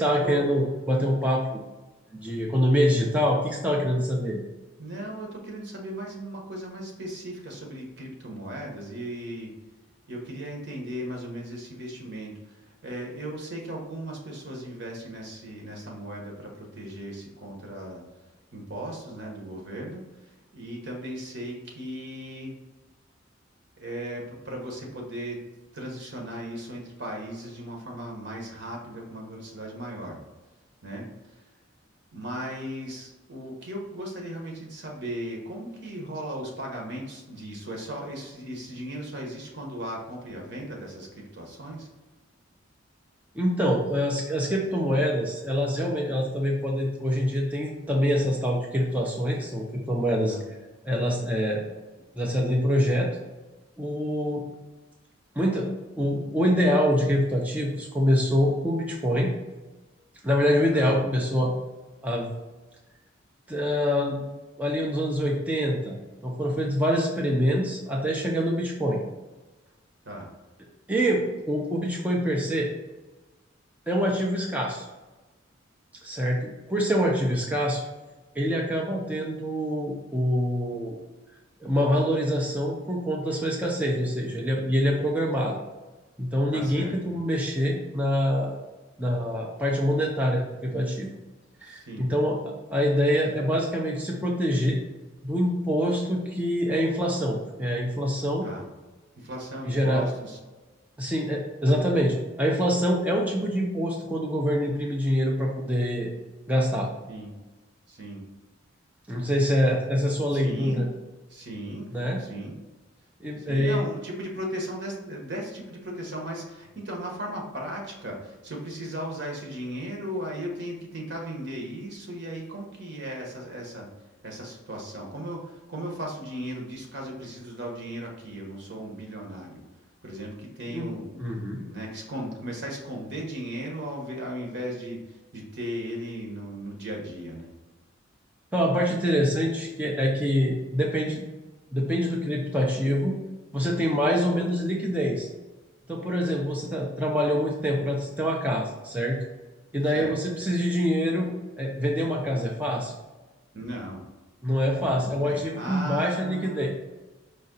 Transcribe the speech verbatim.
Estava querendo bater um papo de economia digital. O que que você estava querendo saber? Não, eu estou querendo saber mais uma coisa mais específica sobre criptomoedas e eu queria entender mais ou menos esse investimento. É, eu sei que algumas pessoas investem nesse, nessa moeda para proteger-se contra impostos, né, do governo, e também sei que é para você poder transicionar isso entre países de uma forma mais rápida, com uma velocidade maior, né? Mas o que eu gostaria realmente de saber, como que rola os pagamentos disso? É só esse, esse dinheiro só existe quando há a compra e a venda dessas criptoações? Então, as, as criptomoedas, elas realmente, elas também podem, hoje em dia tem também essas tal de criptoações, que são criptomoedas, Ah, elas é, baseadas em projeto. O, muito, o, o ideal de criptoativos começou com o Bitcoin. Na verdade, o ideal começou a, a- ali nos anos oitenta. Então foram feitos vários experimentos até chegar no Bitcoin. tá. E o, o Bitcoin per se é um ativo escasso, certo? Por ser um ativo escasso, ele acaba tendo o- uma valorização por conta da sua escassez, ou seja, ele é, e ele é programado. Então Tá ninguém tem certo. como mexer na, na parte monetária do criptoativo. Sim. Então a a ideia é basicamente se proteger do imposto que é a inflação. É a inflação Tá. Inflação, gera. impostos. Sim, é- exatamente. A inflação é um tipo de imposto quando o governo imprime dinheiro para poder gastar. Sim. Sim. Não sei se é, essa é a sua Sim. leitura, Sim. né? Sim. E, Sim, é um e- tipo de proteção desse, desse tipo de proteção, mas então na forma prática, se eu precisar usar esse dinheiro, aí eu tenho que tentar vender isso, e aí como que é essa, essa, essa situação? Como eu, como eu faço dinheiro disso caso eu precise usar o dinheiro aqui? Eu não sou um bilionário, por exemplo, que tenho, Uhum. né, que escon- começar a esconder dinheiro ao, ve- ao invés de, de ter ele no, no dia a dia, né? Então, a parte interessante que é que depende, depende do criptoativo, você tem mais ou menos liquidez. Então, por exemplo, você tra- trabalhou muito tempo para ter uma casa, certo? E daí você Certo. precisa de dinheiro. É, vender uma casa é fácil? Não, Não é fácil. É um não é. ativo com baixa Ah, liquidez.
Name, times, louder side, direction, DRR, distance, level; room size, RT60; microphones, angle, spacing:
voice 1, 0.0-1.6 2.1-4.4 43.3-50.4 50.8-51.6 52.2-53.1 53.8-54.4 55.4-55.7 56.0-59.3 60.2-61.5 62.0-62.3 63.5-64.2 64.6-66.0 66.2-69.0 70.9-72.7 73.9-74.9 76.0-77.8 78.4-81.0 81.6-85.6 86.2-88.6 89.0-91.1 91.6-94.8 95.2-98.5 99.7-100.1 101.0-106.1 106.5-106.9 109.1-110.9 111.9-112.2 113.2-113.8 130.7-130.9 131.2-131.7 138.5-141.3 141.7-143.2 143.5-145.3 145.9-149.2 149.7-152.9 154.4-156.7, equal, 10° right, -2 dB, 0.6 m, -25 dB
voice 2, 4.8-9.5 10.1-18.0 18.5-20.0 20.5-22.6 23.8-25.4 25.7-30.2 30.8-31.1 32.1-41.9 50.2-50.4 60.7-61.0 70.0-70.3 86.5-87.1 91.6-92.1 98.4-98.7 99.2-100.4 107.1-107.3 107.9-108.2 110.3-110.8 111.3-111.9 112.2-112.6 113.5-123.9 124.2-129.6 130.0-131.2 131.5-137.5 149.9-150.1 153.5-154.0 154.8-156.7, right 1 dB, 60° right, 0 dB, 1.2 m, -37 dB
5.1 x 2.7 x 3.8 m, 1.2 s
head